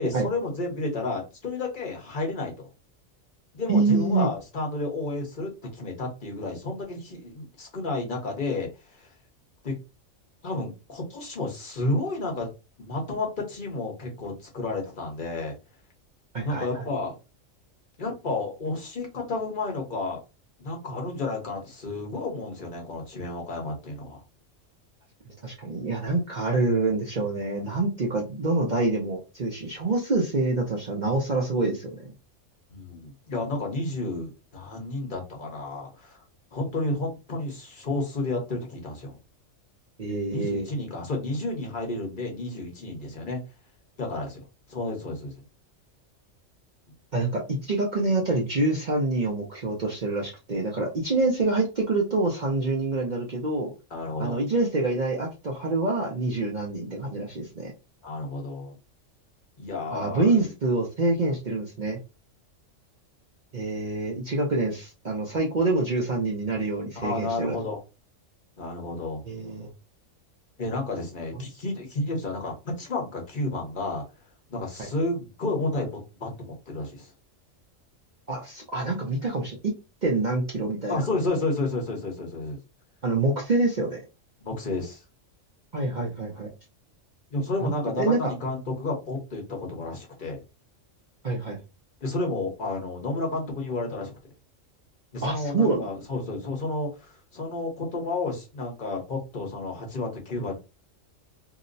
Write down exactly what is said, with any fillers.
それも全部入れたらひとりだけ入れないと。でも自分はスタンドで応援するって決めたっていうぐらい、そんだけ少ない中で、で多分今年もすごいなんかまとまったチームを結構作られてたんで、なんかやっぱやっぱ押し方うまいのかなんかあるんじゃないかなってすごい思うんですよね、この智弁和歌山っていうのは。確かに。いや、なんかあるんでしょうね。なんていうか、どの代でも強いし、少数制だとしたらなおさらすごいですよね。うん、いや、なんかにじゅう何人だったかな。本当に本当に少数でやってるって聞いたんですよ。にじゅういちえにんか。それにじゅうにん入れるんでにじゅういちにんですよね。だからですよ。そうです、そうです、そうです。あ、なんかいち学年あたりじゅうさんにんを目標としてるらしくて、だからいちねん生が入ってくるとさんじゅうにんぐらいになるけど、なるほあのど。いちねん生がいない秋と春はにじゅう何人って感じらしいですね。なるほど。いやあ、部員ー、数を制限してるんですね。えー、いち学年す、あの、最高でもじゅうさんにんになるように制あー、限しなてるるらほしい。ど。なるほど。えで、なんかですね、き聞いて、聞いてる人は、なんかはちばんかきゅうばんが、なんかー、はい。すっごい重たいボバット持ってるらしいです。あ、そあ、なんか見たかもしれない。いってん何キロみたいあ、な。そうです、そうです、そうです、そうです、そうです、そうです、そうです。あの、木製ですよね。木製です。はいはいはいはい。でもそれもななんか、え、中なんか、谷監督がポッと言った言葉らしくて、はいはい。で、それも、あの、野村監督に言われたらしくて、で、そあ、その、なんうなの。か、そうそう、そう、その、その言葉をし、なんか、ポッと、そのはちばんときゅうばん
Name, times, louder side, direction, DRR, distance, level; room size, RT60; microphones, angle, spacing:
voice 1, 0.0-2.7 3.5-9.1 9.6-9.7 10.4-12.5 12.8-15.6 16.4-17.2 18.0-20.2 20.6-24.2 32.7-36.2 36.5-39.2 40.3-43.4 44.0-44.4 44.7-45.4 53.9-54.4 58.0-58.8 59.6-60.5 66.9-67.8 68.6-69.2 70.6-74.0 74.5-77.1 80.9-82.6 84.4-85.0 87.3-90.4 92.0-94.1 95.1-100.6, left 2 dB, 45° left, 1 dB, 1.1 m, -31 dB
voice 2, 3.7-4.3 16.3-16.8 25.4-32.1 40.0-40.7 47.1-53.7 54.2-57.7 59.9-62.0 63.5-67.6 69.3-69.7 71.3-71.5 74.8-74.9 78.3-79.7 80.0-81.0 83.0-84.0 85.7-86.5 87.6-88.3 91.2-91.6 95.2-95.9, right 3 dB, 45° right, -2 dB, 0.7 m, -26 dB
2.8 x 2.1 x 3.9 m, 0.28 s
omnidirectional pair, 1.3 m